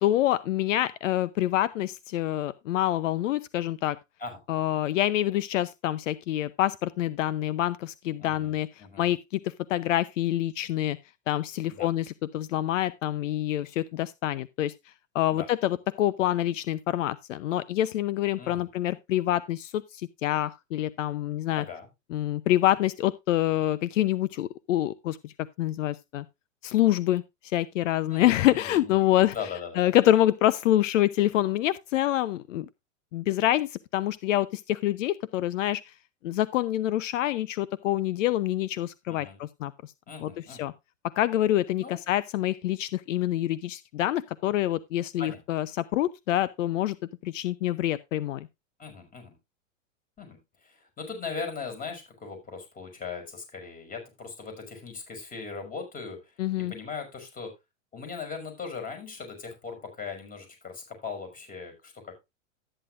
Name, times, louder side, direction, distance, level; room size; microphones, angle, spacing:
voice 1, 0.0-4.0 4.5-11.0 11.3-12.1 12.3-14.7 15.1-21.6 22.1-25.3 25.6-26.2 26.6-29.3 29.8-32.7 33.1-35.9 36.2-39.9 40.2-40.7 41.2-47.0 47.2-48.5 56.4-56.7, left 13 dB, 70° left, 0.8 m, -26 dB
voice 2, 8.2-9.1 11.7-11.9 15.3-15.5 18.4-18.7 21.6-21.9 28.1-28.9 29.3-29.9 39.1-39.4 40.1-40.6 41.8-42.0 45.2-45.4 48.8-49.4 50.2-56.3 56.7-57.5 57.9-62.1, left 5 dB, 20° left, 5.8 m, -39 dB
12.5 x 10.0 x 2.5 m
hypercardioid pair, 125°, 39 cm